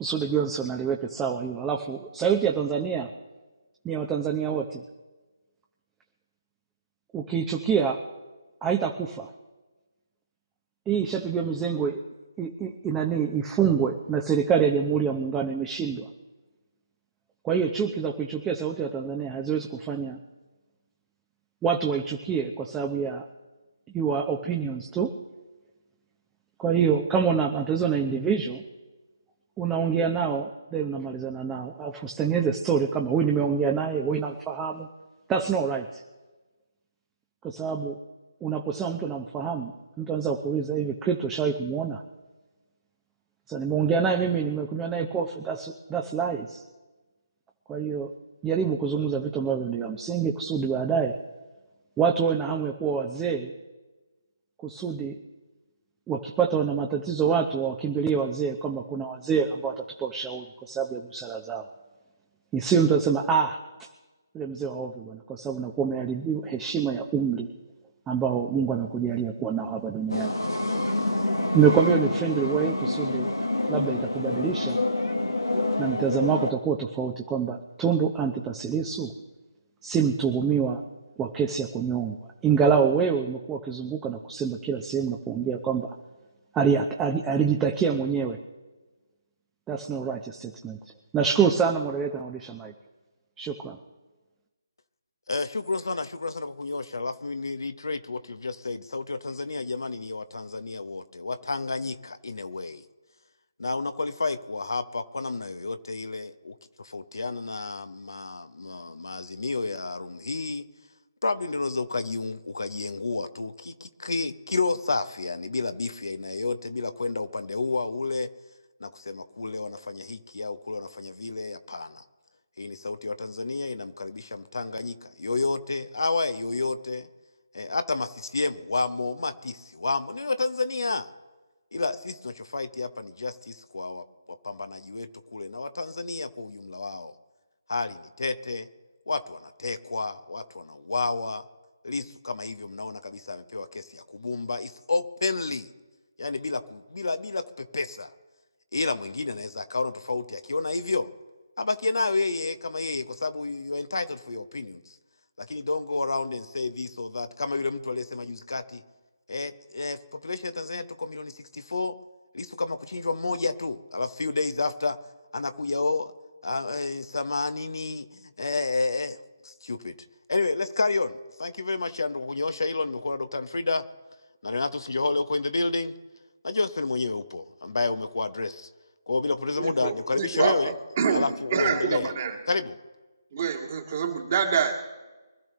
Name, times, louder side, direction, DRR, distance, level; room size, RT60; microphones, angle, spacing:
voice 1, 0.0-3.1 3.8-4.8 7.1-8.0 8.6-9.3 10.9-12.0 12.4-16.1 17.4-20.2 21.6-23.3 23.9-25.1 26.6-28.6 29.6-34.9 35.3-35.9 37.4-38.0 38.4-39.7 40.0-42.0 43.5-46.6 47.7-48.1 48.4-51.2 52.0-53.5 54.6-55.2 56.1-59.7 60.0-61.6 62.5-63.6 64.3-67.5 68.1-70.3 71.5-73.3 73.7-74.8 75.8-79.1 79.8-80.8 81.2-82.2 82.4-85.9 86.5-88.4 89.7-90.8 91.1-92.7 93.4-93.8, right 6 dB, 10° right, 1 dB, 0.7 m, -26 dB
sound 1, 70.1-76.5, left 2 dB, 90° left, 1.4 m, -27 dB
voice 2, 95.3-102.8 103.6-110.6 111.2-118.3 118.8-122.0 122.6-127.1 127.5-131.1 131.7-137.1 137.7-138.7 139.1-141.4 141.8-145.7 146.2-148.1 148.7-151.1 151.6-154.8 155.4-158.8 159.3-162.0 162.3-165.0 165.3-166.1 166.4-169.2 169.4-170.0 170.3-173.8 174.4-175.9 176.4-178.7 179.1-180.7 181.1-182.1 182.5-182.8, left 3 dB, 65° left, 11 dB, 0.9 m, -30 dB
voice 3, 179.6-182.4 183.3-184.7, right 7 dB, 35° right, 1 dB, 1.9 m, -26 dB
24.0 x 13.5 x 3.2 m, 1.2 s
figure-of-eight pair, 150°, 2 cm